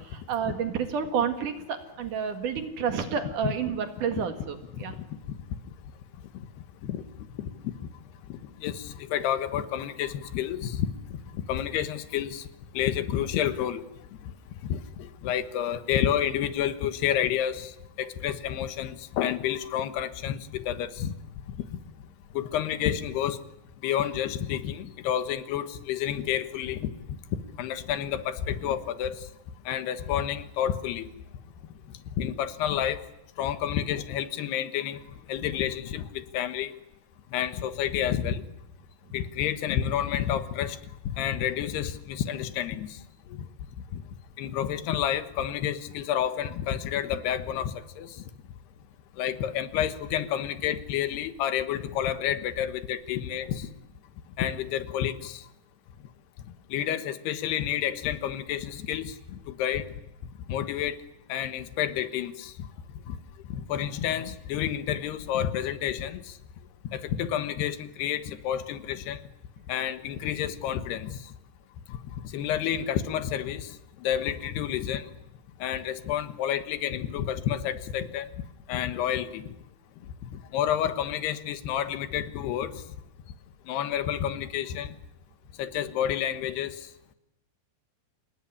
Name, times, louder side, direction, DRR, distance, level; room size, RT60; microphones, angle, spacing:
voice 1, 0.0-4.9, right 7 dB, 60° right, 8 dB, 3.0 m, -30 dB
voice 2, 4.7-5.0 6.3-6.5 6.8-7.0 7.4-7.5 8.3-10.9 11.3-12.5 12.7-13.8 14.2-14.3 14.6-17.7 18.0-21.1 21.7-21.8 22.3-23.4 23.8-26.9 27.6-29.3 29.7-31.1 32.2-33.0 33.4-35.0 35.3-36.7 37.3-38.4 39.1-40.8 41.1-43.0 43.3-43.4 43.9-44.0 44.4-48.2 49.2-53.7 54.4-55.4 56.7-59.9 60.5-61.0 61.3-62.5 63.1-63.2 63.5-66.2 66.9-69.2 69.7-71.2 71.9-72.0 72.3-75.1 75.6-78.3 78.7-79.5 80.3-82.8 83.7-85.0 85.6-86.9, left 10 dB, 80° left, 12 dB, 3.3 m, -29 dB
27.0 x 19.0 x 10.0 m, 0.86 s
omnidirectional pair, 4.6 m